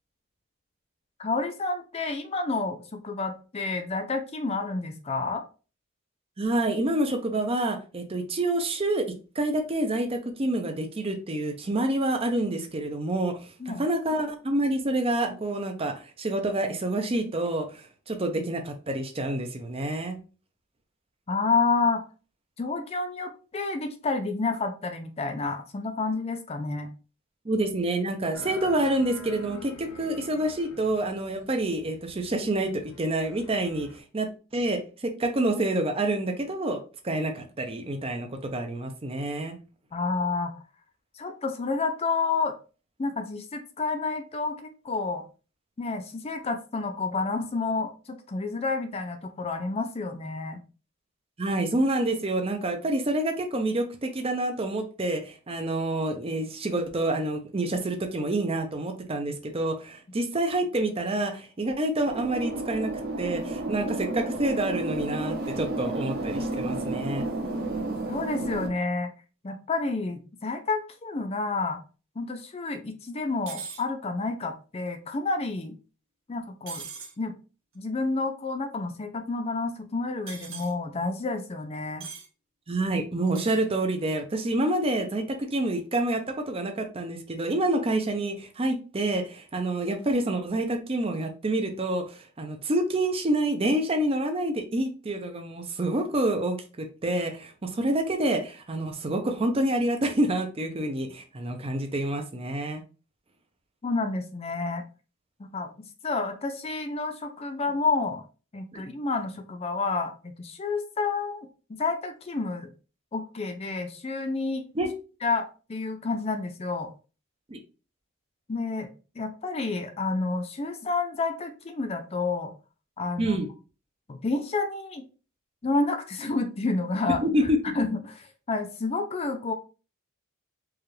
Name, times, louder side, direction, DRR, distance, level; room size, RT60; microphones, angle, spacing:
voice 1, 1.2-5.4 13.6-13.8 21.3-22.0 22.6-26.9 39.9-40.5 41.1-42.6 43.0-45.2 45.8-50.6 68.1-69.1 69.4-71.8 72.2-75.8 76.3-76.8 77.2-77.3 77.8-82.1 103.8-104.8 105.4-108.2 108.5-112.7 113.1-114.6 115.2-116.9 118.5-118.9 119.2-122.5 123.0-123.4 124.1-125.0 125.6-127.2 127.7-129.5, left 3 dB, 30° left, 6 dB, 0.4 m, -29 dB
voice 2, 6.4-9.1 9.4-13.5 13.8-20.2 27.4-39.6 51.4-62.9 63.2-67.3 82.7-102.8 108.7-108.8 114.7-114.9 117.5-117.6 123.2-123.5 127.1-127.7, right 1 dB, 25° right, 5 dB, 0.6 m, -28 dB
sound 1, 28.3-34.0, left 1 dB, 75° left, 0.8 m, -45 dB
sound 2, 62.1-68.7, right 2 dB, 45° right, 0.9 m, -31 dB
sound 3, 73.5-73.8 76.7-77.1 80.3-80.7 82.0-82.3 83.3-83.6, right 5 dB, 70° right, 1.3 m, -39 dB
4.7 x 2.4 x 3.1 m, 0.35 s
head